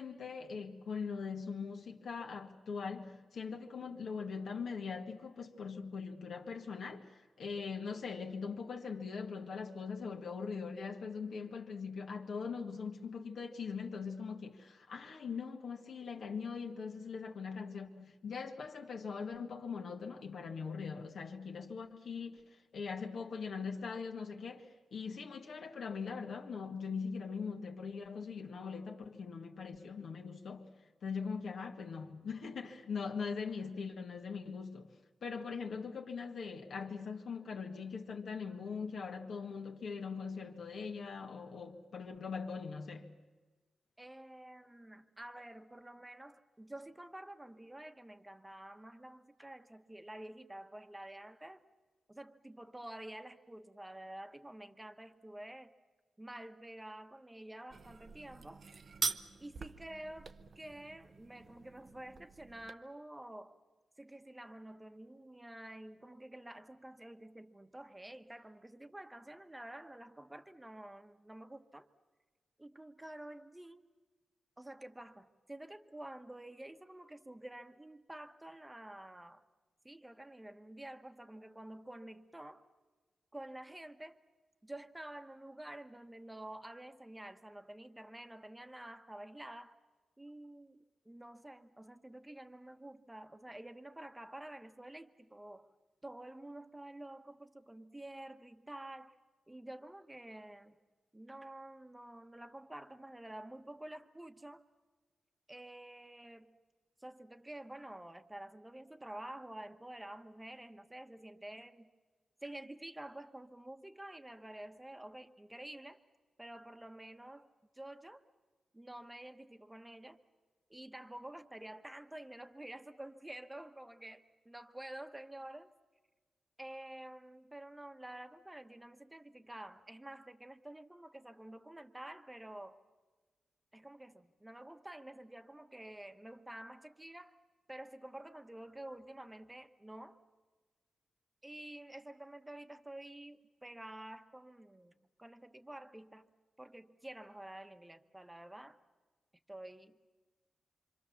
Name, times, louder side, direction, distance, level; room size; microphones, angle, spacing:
voice 1, 0.0-30.7 31.0-43.1, left 5 dB, 70° left, 1.8 m, -41 dB
voice 2, 44.0-51.6 52.1-55.7 56.2-58.6 59.4-63.6 64.0-71.9 72.6-73.9 74.6-79.4 79.8-82.6 83.3-84.2 84.6-89.7 90.2-95.7 96.0-99.1 99.5-100.8 101.1-104.6 105.5-106.6 107.0-111.9 112.4-116.0 116.4-117.5 117.7-118.2 118.7-120.2 120.7-125.7 126.6-132.8 133.7-137.4 137.7-140.2 141.4-146.3 146.6-148.8 149.5-150.0, right 1 dB, 10° right, 1.1 m, -49 dB
sound 1, 57.7-62.7, right 5 dB, 50° right, 0.8 m, -43 dB
26.5 x 25.5 x 7.1 m
wide cardioid pair, 115°, 0 cm